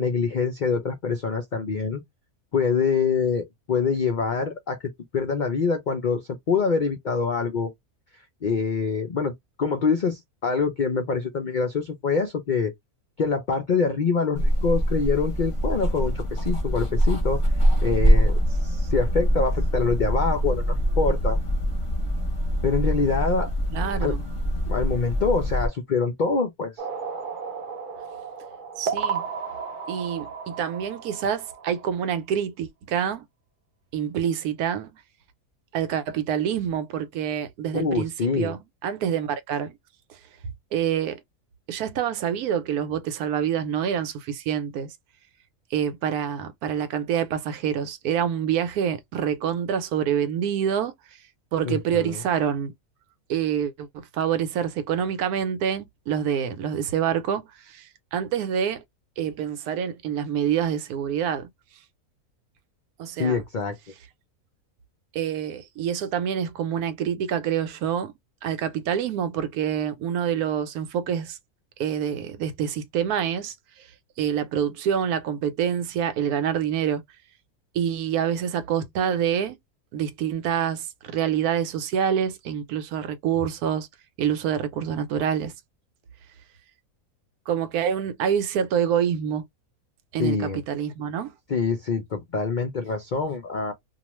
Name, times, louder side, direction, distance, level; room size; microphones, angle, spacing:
voice 1, 0.0-2.0 2.5-4.8 5.1-7.7 8.4-9.3 9.6-12.7 13.2-17.4 17.8-21.4 22.6-23.5 24.0-24.1 24.6-26.7 37.7-38.6 51.6-52.2 63.2-63.8 90.2-90.6 91.5-93.7, left 5 dB, 75° left, 0.4 m, -25 dB
sound 1, 14.3-25.7, equal, 25° left, 0.8 m, -23 dB
voice 2, 23.7-24.2 28.8-29.3 29.9-33.3 33.9-35.0 35.7-39.8 40.7-41.2 41.7-44.9 45.7-50.9 51.5-52.7 53.3-58.8 59.2-61.5 63.0-63.4 65.1-68.1 68.4-71.4 71.8-73.5 74.2-77.0 77.7-79.6 79.9-83.9 84.2-85.5 87.5-89.4 90.1-91.3, right 8 dB, 85° right, 1.1 m, -26 dB
Water Drops, 26.8-32.1, right 6 dB, 50° right, 0.6 m, -33 dB
2.4 x 2.4 x 2.9 m
omnidirectional pair, 1.6 m